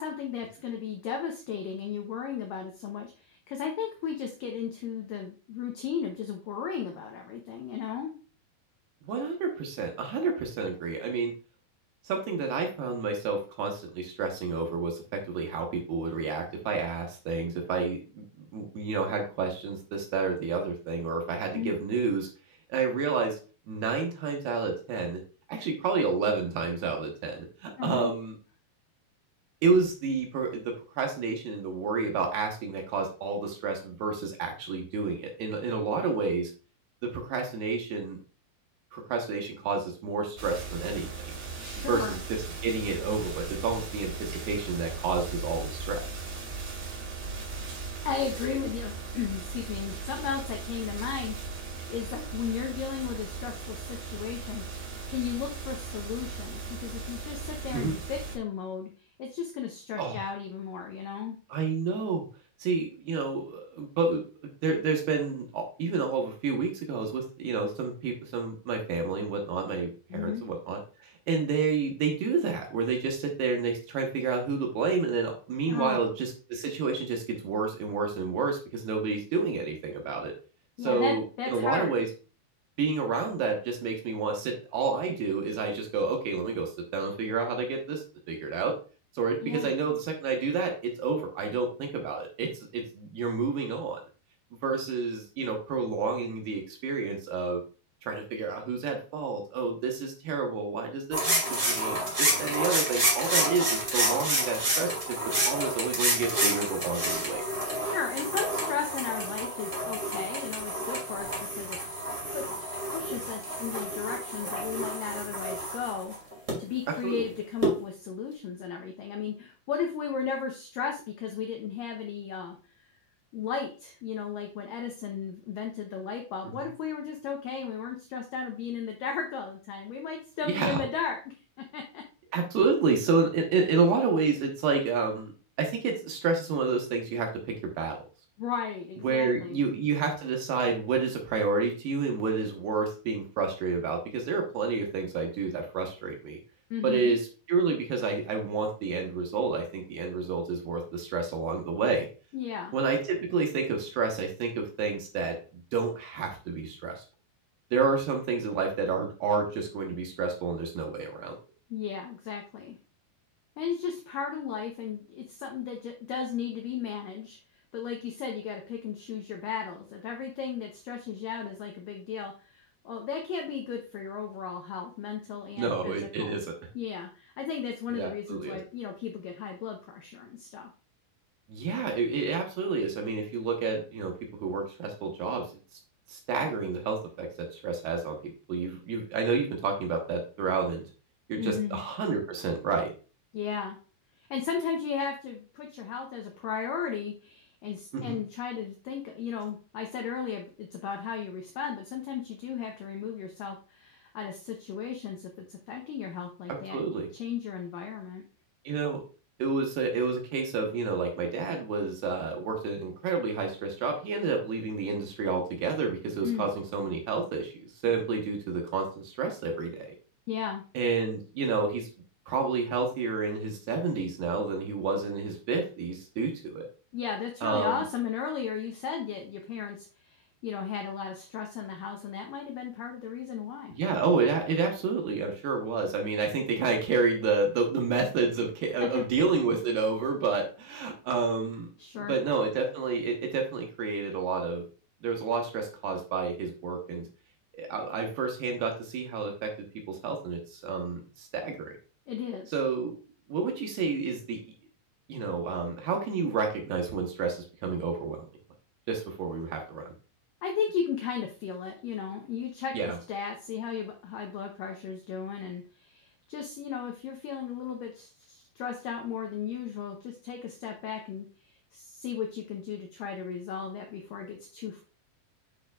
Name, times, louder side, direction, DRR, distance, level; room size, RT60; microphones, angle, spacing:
voice 1, 0.0-8.1 21.5-21.7 27.8-28.1 41.6-42.2 48.0-61.4 70.1-70.4 75.7-76.0 80.8-81.9 89.4-89.7 107.8-111.8 112.3-112.4 112.9-116.1 116.6-122.6 123.3-132.0 138.4-139.6 146.7-147.2 152.3-152.7 161.7-162.8 163.6-167.4 167.7-176.4 176.8-180.7 191.4-191.8 193.3-193.8 194.3-206.9 207.2-208.2 216.2-216.5 220.3-220.6 226.9-233.7 238.8-239.1 241.8-242.2 252.1-252.5 260.4-262.7 263.1-274.8, left 7 dB, 85° left, 3 dB, 1.9 m, -35 dB
voice 2, 9.0-11.3 12.0-18.3 18.5-22.3 22.7-23.4 23.7-25.2 25.5-28.4 29.6-36.5 37.0-38.2 38.9-41.3 41.9-46.2 57.7-57.9 60.0-60.2 61.5-62.2 62.6-64.2 64.6-80.3 80.8-82.1 82.8-88.8 89.1-94.0 94.6-97.6 98.0-105.2 105.5-107.4 116.9-117.2 130.4-130.8 132.3-135.3 135.6-138.0 139.0-146.4 146.8-152.1 152.7-157.0 157.7-161.4 175.6-176.5 177.9-178.6 181.5-184.1 184.4-185.5 186.1-190.8 191.3-192.9 197.9-198.2 206.5-207.1 208.6-209.0 209.4-219.9 220.7-221.9 222.3-226.7 227.4-227.8 233.7-241.7 242.0-244.6 245.0-247.1 247.6-249.5 249.9-251.7 252.5-253.0 253.3-254.4 255.1-258.3 258.9-259.9 262.7-263.0, right 4 dB, 70° right, 2 dB, 3.0 m, -30 dB
sound 1, 40.4-58.4, right 4 dB, 55° right, 4.5 m, -38 dB
sound 2, 101.1-116.5 117.6-117.7, right 1 dB, 25° right, 2.0 m, -29 dB
8.6 x 6.2 x 2.4 m, 0.35 s
omnidirectional pair, 5.2 m